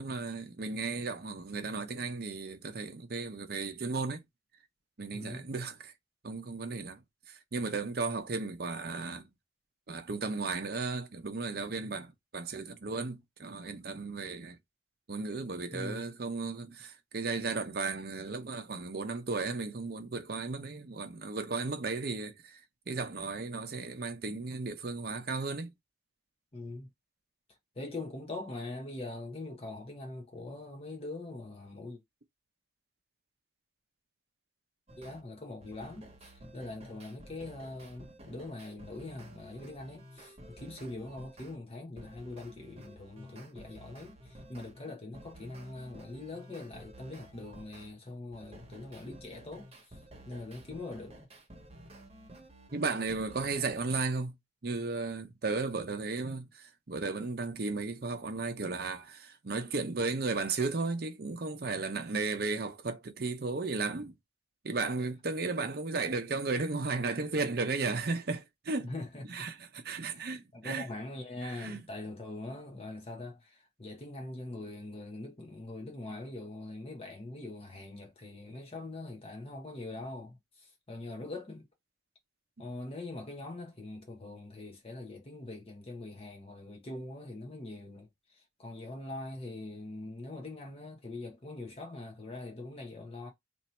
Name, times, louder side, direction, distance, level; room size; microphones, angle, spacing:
voice 1, 0.0-4.2 5.0-5.9 6.2-7.0 7.5-9.3 9.9-14.6 15.1-22.6 22.9-25.7 52.7-54.4 54.6-64.1 64.6-68.9 69.3-70.8 71.6-71.8, right 3 dB, 60° right, 0.7 m, -35 dB
voice 2, 5.1-5.5 15.7-16.0 26.5-26.9 27.5-32.0 35.0-50.0 50.3-51.3 68.8-69.5 70.1-81.7 82.6-93.3, left 2 dB, 35° left, 0.9 m, -43 dB
sound 1, 34.9-35.2 35.6-41.6 42.0-47.9 48.3-54.0, right 1 dB, 35° right, 1.0 m, -52 dB
3.0 x 2.6 x 4.3 m
head